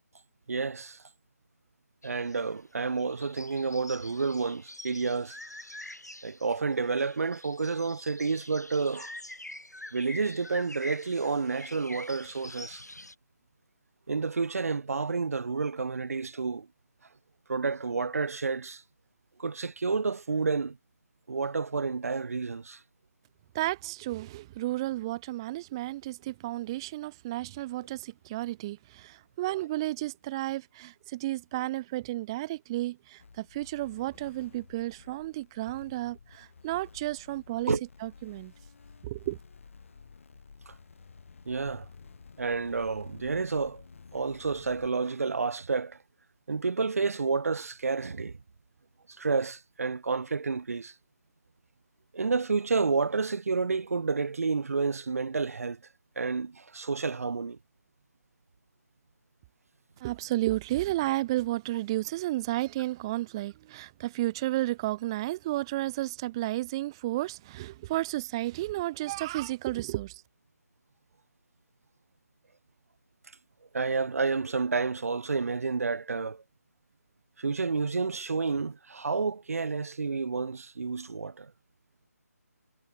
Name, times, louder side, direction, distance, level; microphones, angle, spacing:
voice 1, 0.5-1.0 2.0-5.4 6.2-9.1 9.9-12.8 14.1-16.7 17.5-18.8 19.4-20.8 21.3-22.8 37.7-37.8 40.7-40.8 41.5-41.9 42.4-43.8 44.1-46.0 46.5-48.4 49.2-50.9 52.1-55.8 56.2-57.6 73.7-76.4 77.4-81.5, right 4 dB, 60° right, 0.6 m, -30 dB
sound 1, 2.0-13.1, left 1 dB, 85° left, 6.9 m, -45 dB
voice 2, 23.5-37.7 38.0-38.5 39.0-39.4 60.0-70.2, right 16 dB, 15° right, 0.4 m, -32 dB
sound 2, 33.2-44.9, left 5 dB, 50° left, 3.2 m, -52 dB
figure-of-eight pair, 150°, 9 cm